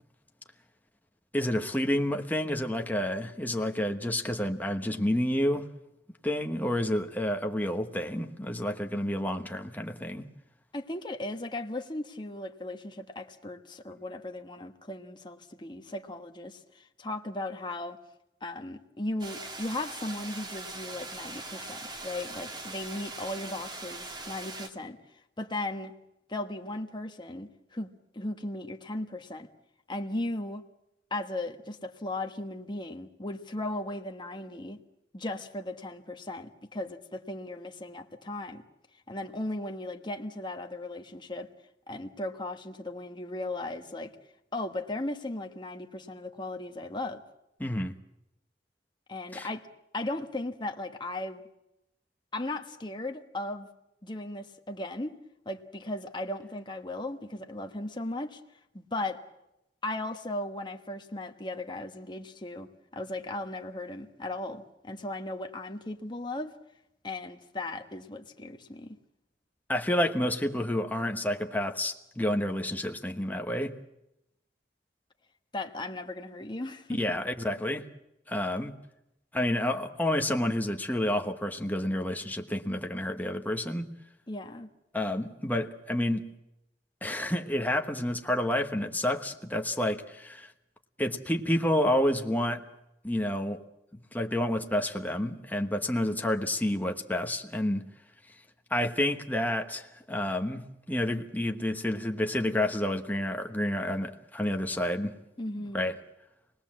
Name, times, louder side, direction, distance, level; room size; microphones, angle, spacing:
voice 1, 1.3-5.7 6.2-10.3 47.6-47.9 49.3-49.5 69.7-73.7 77.0-77.8 78.3-78.7 79.3-83.9 84.9-86.3 87.0-90.5 91.0-92.6 93.0-93.6 94.1-97.9 98.7-105.1 105.7-105.9, left 1 dB, 10° left, 1.2 m, -29 dB
voice 2, 10.7-18.0 18.4-25.0 25.4-25.9 26.3-29.5 29.9-30.6 31.1-34.8 35.1-38.6 39.1-41.5 41.9-44.2 44.5-47.2 49.1-49.7 49.9-51.4 52.3-53.7 54.0-55.2 55.4-58.4 58.7-59.2 59.8-62.7 62.9-66.6 67.0-69.0 75.5-77.0 84.3-84.7 105.4-106.0, left 2 dB, 25° left, 1.3 m, -37 dB
sound 1, 19.2-24.7, right 2 dB, 25° right, 1.8 m, -41 dB
27.0 x 19.5 x 7.5 m
head